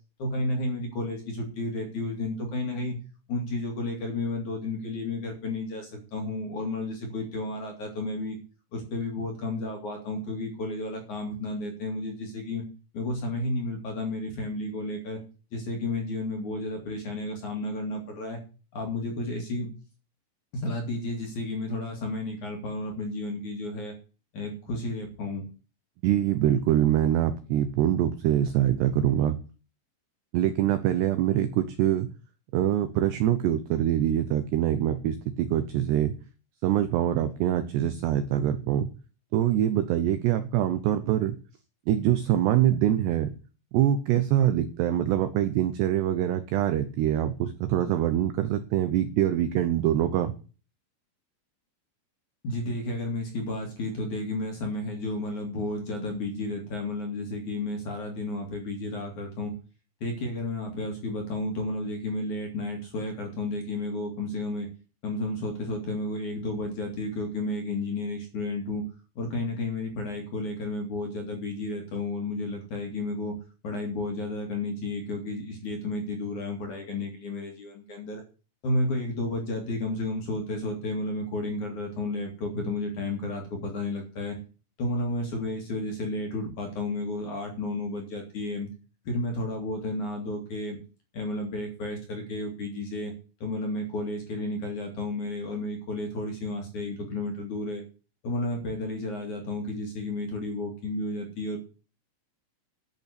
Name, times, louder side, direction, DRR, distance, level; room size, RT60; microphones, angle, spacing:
voice 1, 0.2-3.0 3.3-8.4 8.7-12.6 12.9-15.2 15.5-18.4 18.7-19.7 20.5-23.9 24.3-25.4 52.4-59.5 60.0-64.7 65.0-68.8 69.1-73.4 73.6-78.2 78.6-84.4 84.8-88.7 89.0-90.8 91.1-93.1 93.4-97.8 98.2-101.6, left 2 dB, 45° left, 2 dB, 3.0 m, -32 dB
voice 2, 26.0-29.4 30.3-32.1 32.5-36.1 36.6-38.9 39.3-41.4 41.9-43.3 43.7-50.3, right 11 dB, 80° right, 9 dB, 2.5 m, -24 dB
10.5 x 6.8 x 8.2 m, 0.35 s
omnidirectional pair, 5.9 m